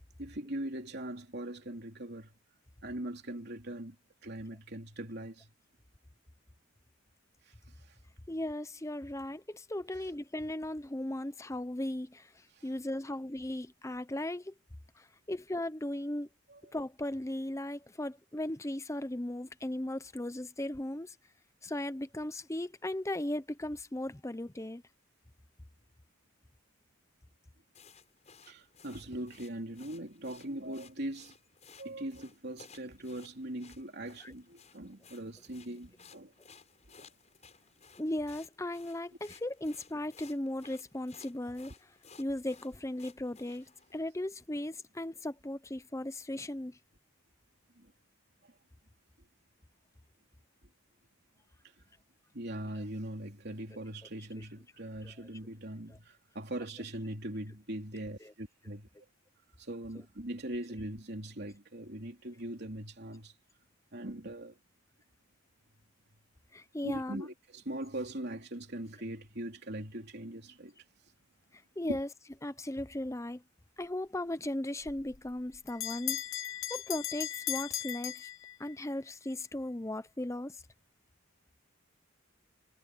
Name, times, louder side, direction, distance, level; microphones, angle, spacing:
voice 1, 0.2-2.3 2.8-4.0 4.2-5.5 7.5-8.0 12.5-12.6 16.5-16.6 28.5-31.4 31.8-36.3 47.8-47.9 48.4-48.5 51.8-51.9 52.3-58.9 59.6-63.3 63.9-64.6 66.8-70.8 71.9-72.0, right 1 dB, 50° right, 3.5 m, -41 dB
voice 2, 8.3-14.5 15.0-16.3 16.7-21.2 21.6-24.8 34.2-34.3 38.0-41.9 42.2-43.7 43.9-46.8 54.4-54.5 58.2-58.3 66.5-67.3 71.5-72.1 72.4-73.4 73.8-78.3 78.6-80.6, left 1 dB, 15° left, 0.7 m, -37 dB
sound 1, 27.7-44.0, left 5 dB, 30° left, 7.2 m, -59 dB
Bell, 74.8-78.9, left 12 dB, 70° left, 1.0 m, -38 dB
head